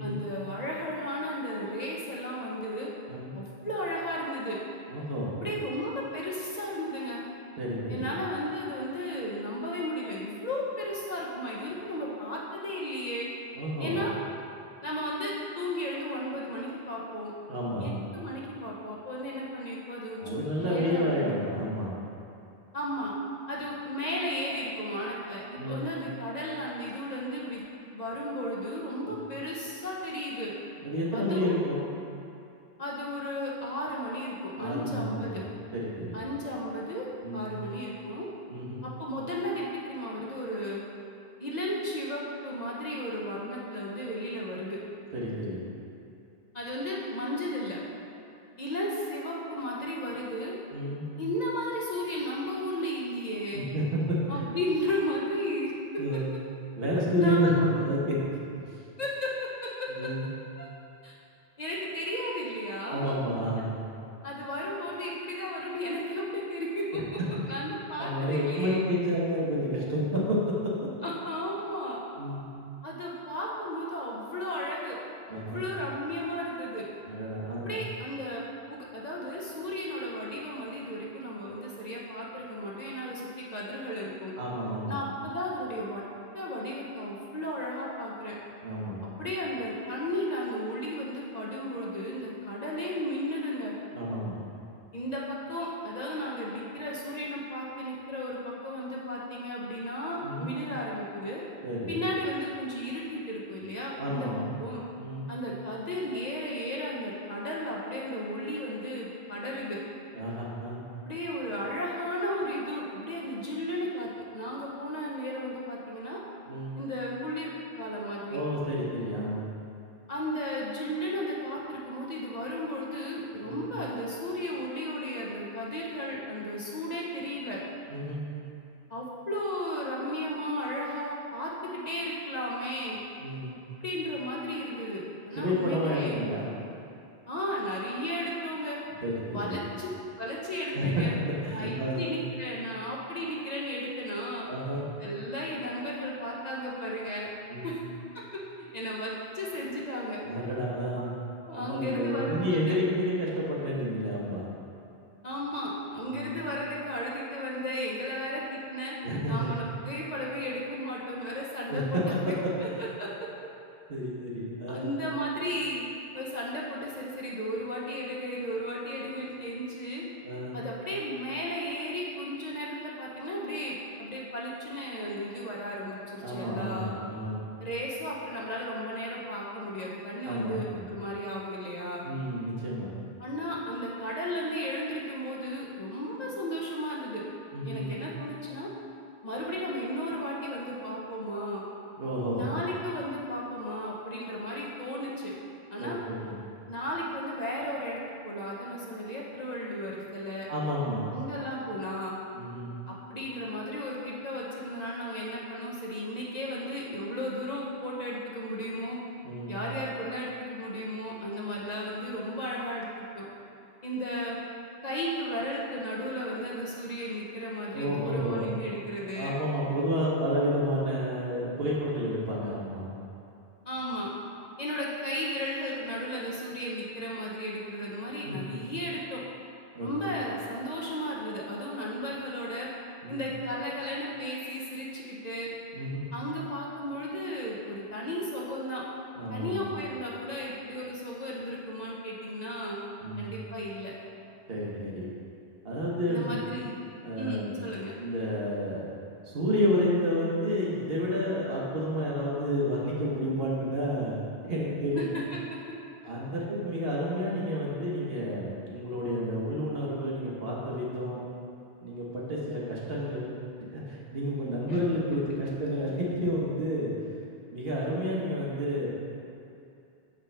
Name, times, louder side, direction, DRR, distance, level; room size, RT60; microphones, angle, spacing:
voice 1, 0.0-2.9 3.3-4.6 5.4-7.2 7.9-13.3 13.8-14.1 14.8-17.3 17.8-21.4 22.7-23.1 23.5-27.6 27.9-30.5 31.1-31.6 32.8-35.4 36.1-37.1 37.3-38.3 38.8-40.8 41.4-44.8 46.5-47.8 48.6-50.6 51.2-53.6 54.3-55.7 56.1-56.2 57.2-57.6 59.0-60.1 60.6-60.7 61.0-61.1 61.6-63.2 63.6-63.7 64.2-67.2 67.5-68.8 71.0-72.0 72.8-75.0 75.3-76.9 77.6-78.4 78.7-84.3 84.9-86.0 86.3-88.4 89.2-93.7 94.9-101.4 101.9-104.8 105.3-109.8 111.1-116.2 116.8-118.4 120.1-127.6 128.9-133.0 133.8-136.2 137.3-138.8 139.3-139.9 140.2-141.1 141.5-144.5 145.0-147.3 147.6-147.8 148.1-148.2 148.6-150.2 151.0-151.1 151.5-152.8 155.2-159.0 159.3-162.3 162.8-163.5 164.7-165.9 166.1-170.0 170.5-176.9 177.6-182.0 183.2-187.2 187.6-188.7 189.2-191.6 192.3-195.3 195.7-196.0 196.7-200.5 201.1-202.2 202.9-209.0 209.5-213.3 213.8-214.4 214.8-219.3 223.7-224.1 224.6-229.2 229.8-232.7 233.1-235.5 236.1-238.8 239.3-242.8 243.2-243.9 246.1-246.8 247.2-248.0 254.9-255.1 264.7-264.8, equal, 45° left, -4 dB, 0.8 m, -34 dB
voice 2, 4.9-5.3 7.6-8.1 13.6-14.0 17.5-17.9 20.2-22.0 25.6-25.9 29.0-29.1 30.8-31.9 34.6-36.2 37.2-37.5 38.5-38.8 45.1-45.7 50.7-51.0 53.5-54.2 56.0-56.3 56.8-58.2 58.5-58.6 59.9-60.3 62.9-63.8 66.9-67.0 68.0-70.7 72.2-72.5 75.3-75.6 77.1-77.7 84.4-85.0 88.6-89.0 93.9-94.4 100.2-100.5 101.6-102.0 104.0-104.5 105.0-105.2 110.1-110.8 116.5-116.8 118.3-119.4 123.4-123.6 127.9-128.2 133.2-133.6 135.3-136.5 139.0-139.6 140.7-141.0 141.4-142.0 144.5-144.8 147.5-147.8 150.2-151.1 151.6-154.5 156.1-156.4 159.0-159.5 161.7-162.5 163.9-164.9 170.2-170.6 176.2-177.4 180.2-180.9 182.0-182.9 187.5-187.9 192.0-192.4 195.8-196.4 200.5-201.1 202.3-202.7 209.2-209.5 217.7-218.4 219.1-222.9 228.2-228.5 229.7-229.9 233.0-233.2 235.7-236.1 239.2-239.7 243.0-243.3 244.5-245.1 245.6-246.4 247.0-247.6 248.0-248.9 249.2-255.1 256.0-261.2 261.8-263.3 263.7-266.9 267.5-268.9, equal, 65° right, -5 dB, 1.3 m, -30 dB
7.0 x 5.0 x 3.3 m, 2.6 s
omnidirectional pair, 1.1 m